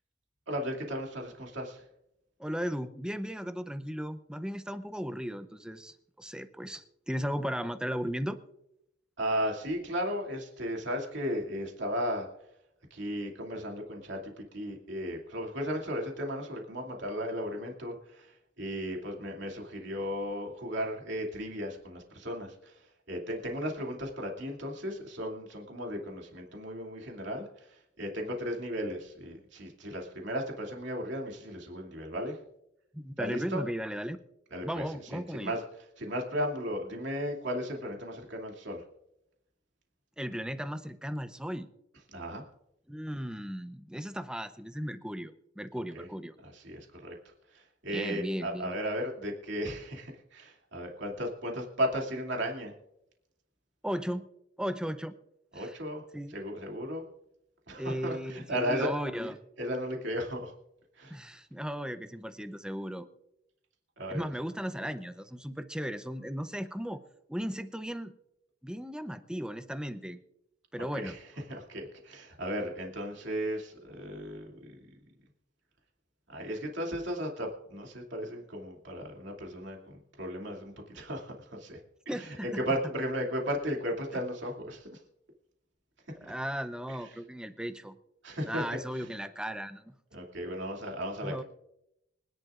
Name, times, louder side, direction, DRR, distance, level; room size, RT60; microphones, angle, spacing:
voice 1, 0.5-1.8 9.2-12.3 12.9-14.2 14.5-18.3 18.6-22.5 23.1-27.5 28.0-32.3 33.2-33.6 34.5-34.8 35.1-35.6 36.0-38.8 42.1-42.4 45.9-46.1 46.5-47.2 47.8-52.7 55.5-56.0 56.3-57.0 57.7-58.9 59.6-60.5 61.0-61.2 64.0-64.2 71.0-71.2 71.5-74.7 76.3-81.8 82.1-82.2 82.4-85.0 88.2-88.6 90.1-91.4, equal, 65° right, 0 dB, 2.7 m, -35 dB
voice 2, 2.4-8.4 32.9-34.2 34.6-35.5 40.2-41.7 42.9-46.4 47.8-48.7 53.8-54.3 54.6-55.1 55.5-55.8 56.1-56.4 57.8-59.4 61.1-63.1 64.1-67.0 67.3-68.1 68.6-70.2 70.7-71.1 82.1-82.5 86.2-87.9 88.5-89.9 91.2-91.4, equal, 5° right, 10 dB, 0.6 m, -36 dB
24.5 x 11.0 x 2.5 m, 0.81 s
head